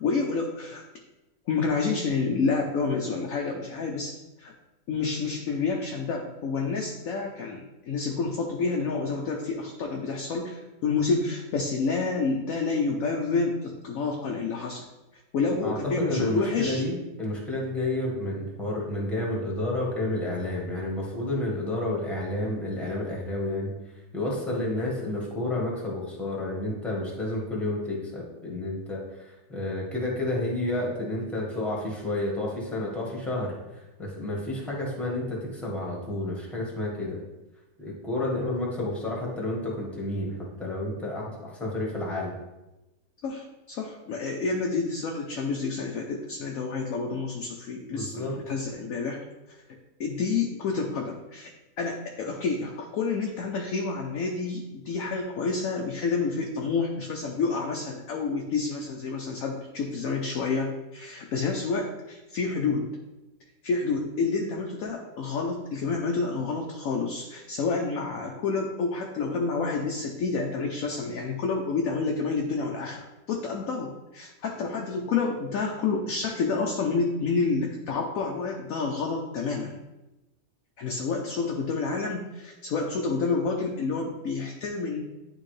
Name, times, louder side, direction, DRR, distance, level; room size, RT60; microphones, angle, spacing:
voice 1, 0.0-0.9 1.5-4.5 4.9-14.8 15.3-16.8 43.2-49.6 50.0-51.5 51.8-62.9 63.6-79.8 80.8-85.0, left 4 dB, 65° left, 1 dB, 1.0 m, -29 dB
voice 2, 15.6-23.7 24.1-37.2 37.8-42.3 47.9-48.3, left 1 dB, ahead, -3 dB, 1.2 m, -30 dB
10.0 x 3.6 x 3.2 m, 1.0 s
omnidirectional pair, 1.8 m